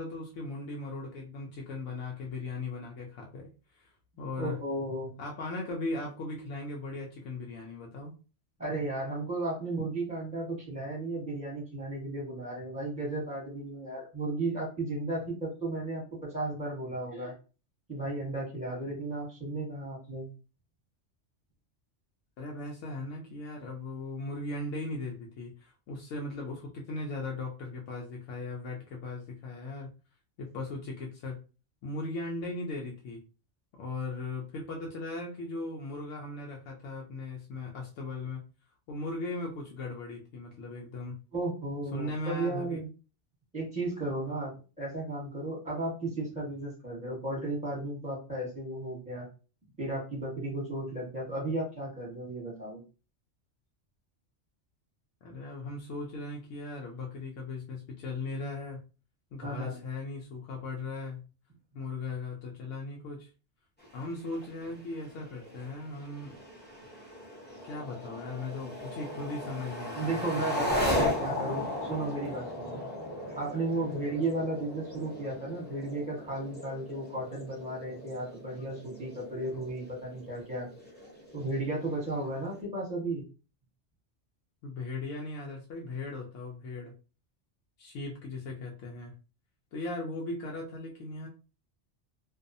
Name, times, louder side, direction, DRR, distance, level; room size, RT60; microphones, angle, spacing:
voice 1, 0.0-3.9 4.2-4.6 5.2-8.1 22.4-29.9 30.4-31.4 31.8-33.2 33.7-38.4 38.9-41.2 41.9-42.8 55.2-58.8 59.3-61.2 61.7-63.3 63.9-66.3 67.6-71.2 84.6-86.9 87.8-89.1 89.7-91.3, left 2 dB, 90° left, -1 dB, 0.9 m, -38 dB
voice 2, 4.4-5.1 8.6-17.3 17.9-20.3 41.3-42.9 43.5-44.5 44.8-49.3 49.8-52.8 59.4-59.8 69.9-72.8 73.4-80.7 81.3-83.2, right 2 dB, 5° right, -3 dB, 1.0 m, -34 dB
sound 1, 63.8-82.6, left 1 dB, 10° left, 0.6 m, -38 dB
2.6 x 2.3 x 2.5 m, 0.34 s
omnidirectional pair, 1.2 m